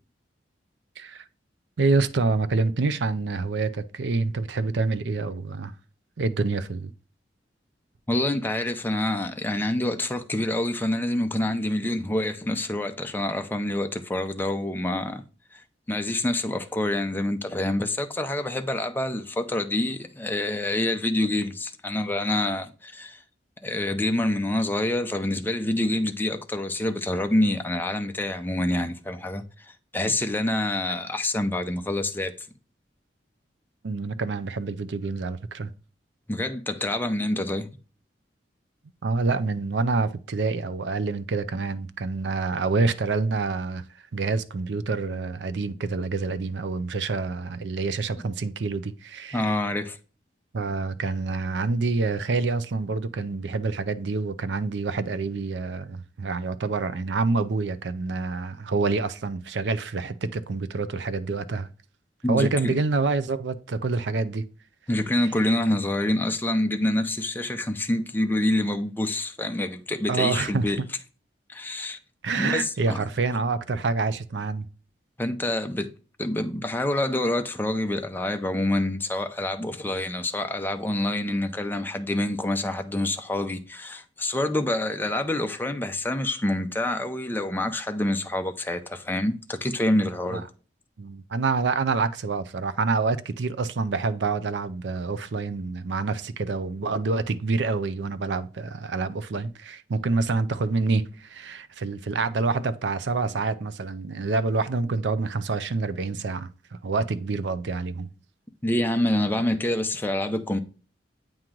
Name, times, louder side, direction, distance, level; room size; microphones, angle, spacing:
voice 1, 1.8-5.7 6.2-6.9 33.8-35.7 39.0-43.8 44.1-49.5 50.5-61.7 62.3-64.4 70.1-70.9 72.2-74.7 90.3-90.4 91.0-108.1, right 3 dB, 80° right, 0.5 m, -27 dB
voice 2, 8.1-15.2 15.5-15.6 15.9-23.2 23.6-32.3 36.3-37.7 48.2-48.3 49.3-50.0 62.2-62.8 64.9-70.8 71.5-72.0 72.3-73.0 75.2-75.9 76.2-90.5 108.6-110.6, left 1 dB, 10° left, 0.6 m, -27 dB
8.8 x 3.0 x 3.7 m
head